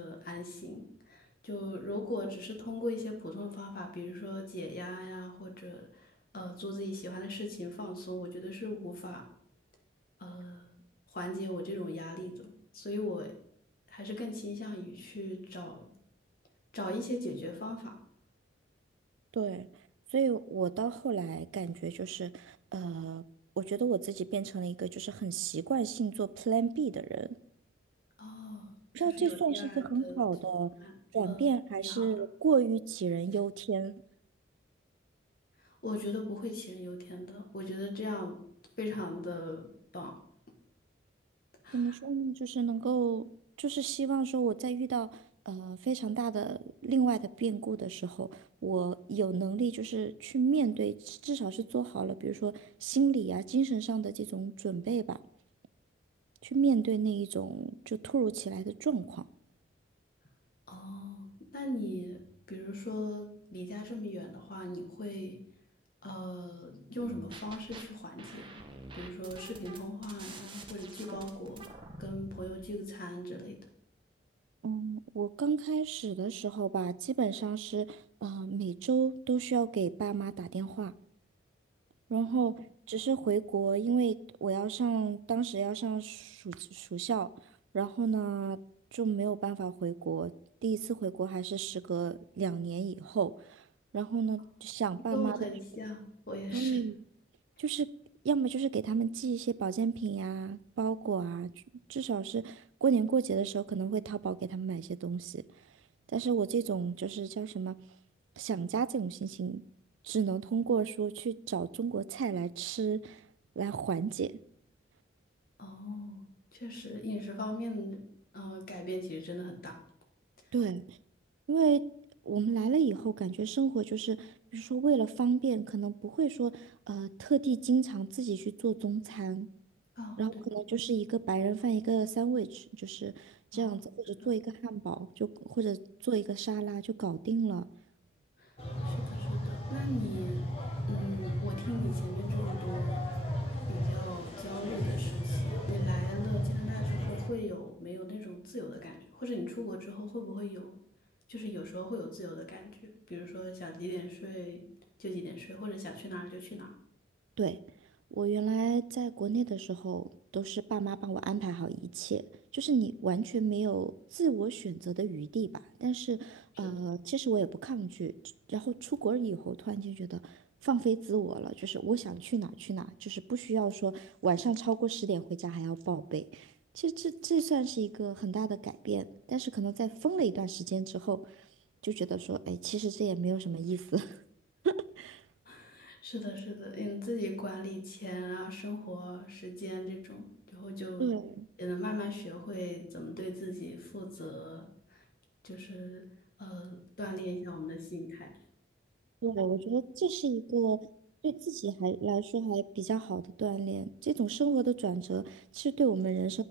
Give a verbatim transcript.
安心。就如果只是通过一些普通方法，比如说解压呀，或者呃做自己喜欢的事情放松，我觉得是无法呃缓解我这种压力的。所以我还是更倾向于去找找一些解决方法。对，所以我到后来感觉就是，呃，我觉得我自己变成了一个就是很习惯性做 Plan B 的人。哦，不知道这就是有算是一个很点儿的好的转呃变，还是好。过于杞人忧天？我觉得不会杞人忧天的，我觉得这样非常的棒。怎么说呢？就是能够，就是希望说我在遇到呃非常大的另外的变故的时候，我有能力就是去面对，至少是做好了，比如说心理啊、精神上的这种准备吧，去面对那一种就突如其来的状况。哦，那你比如说离家这么远的话，你会呃用什么方式去缓解？比如说视频通话呀，或者寄包裹、跟朋友聚个餐之类的。嗯，我刚开始的时候吧，基本上是呃每周都需要给爸妈打电话。然后只是回国，因为我要上，当时要上暑暑校，然后呢就没有办法回国。第一次回国还是时隔两年以后，然后呢想爸跟我妈的时候，很像，我也是。对，就是要么就是给他们寄一些保健品呀、包裹啊，至少是过年过节的时候可能会淘宝给他们买一些东西。但是我这种就是叫什么想家这种心情，只能通过说去找中国菜来吃来缓解。哦，确实饮食方面的呃改变其实真的很大。对，因为我们来了以后，感觉生活就是，比如说为了方便，可能不会说呃特地经常自己去做中餐，哦，然后可能对。就是一个白人饭，一个 sandwich，就是这样子，或者做一个汉堡，就或者做一个沙拉就搞定了。是的，是的。那你，嗯，我听你前面这么多比较焦虑的事情，你来了加拿大之后会有没有那种自由的感觉？或者你出国之后会不会有，就是有时候会有自由的感觉？比如说想几点睡就几点睡，或者想去哪儿就去哪儿。对，我原来在国内的时候，都是爸妈帮我安排好一切，就是你完全没有自我选择的余地吧。但是，是的。呃，其实我也不抗拒。然后出国了以后，突然间觉得放飞自我了，就是我想去哪儿去哪儿，就是不需要说晚上超过十点回家还要报备。其实这这算是一个很大的改变，但是可能在疯了一段时间之后，就觉得说，哎，其实这也没有什么意思。是的，是的，你自己管理钱啊、生活时间这种，然后就对，也能慢慢学会怎么对自己负责，就是呃锻炼一下我们的心态。对，我觉得这是一个对自己还来说还比较好的锻炼。这种生活的转折，其实对我们人生。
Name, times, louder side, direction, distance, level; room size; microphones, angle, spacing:
voice 1, 0.0-9.2 10.2-10.7 11.1-13.3 13.9-15.9 16.7-18.0 28.2-28.7 29.0-30.2 30.8-30.9 31.3-31.4 31.8-32.1 35.8-38.4 38.8-40.2 41.6-41.9 60.7-62.2 62.5-65.4 66.0-68.6 68.9-71.7 72.0-73.6 95.1-96.8 115.6-118.0 118.3-119.8 130.0-130.2 133.5-133.7 134.2-134.3 138.4-138.5 138.8-140.4 140.9-143.0 143.7-150.8 151.3-154.7 155.0-156.7 166.6-166.7 185.5-191.1 191.6-195.0 195.4-196.0 196.4-198.3, left 1 dB, 50° left, 1.5 m, -39 dB
voice 2, 19.3-19.7 20.1-23.2 23.6-27.3 28.9-30.7 31.1-34.0 41.7-43.3 43.6-55.2 56.4-59.2 74.6-80.9 82.1-87.3 87.7-88.6 88.9-90.3 90.6-93.6 93.9-95.4 96.5-97.0 97.6-97.9 98.2-101.5 101.9-105.4 106.1-107.8 108.4-109.6 110.1-113.2 113.6-114.3 120.5-121.0 121.5-121.8 122.3-129.5 130.2-137.6 157.4-157.6 158.1-160.1 160.3-162.2 162.5-165.5 165.8-168.1 168.5-176.5 176.7-181.2 181.8-184.1 184.6-185.2 191.0-191.5 199.2-200.9 201.2-206.4, right 6 dB, 90° right, 0.4 m, -32 dB
sound 1, 67.0-67.8 68.2-72.6, right 2 dB, 25° right, 0.9 m, -47 dB
sound 2, 138.6-147.3, equal, 30° left, 1.4 m, -34 dB
8.9 x 5.8 x 5.6 m
head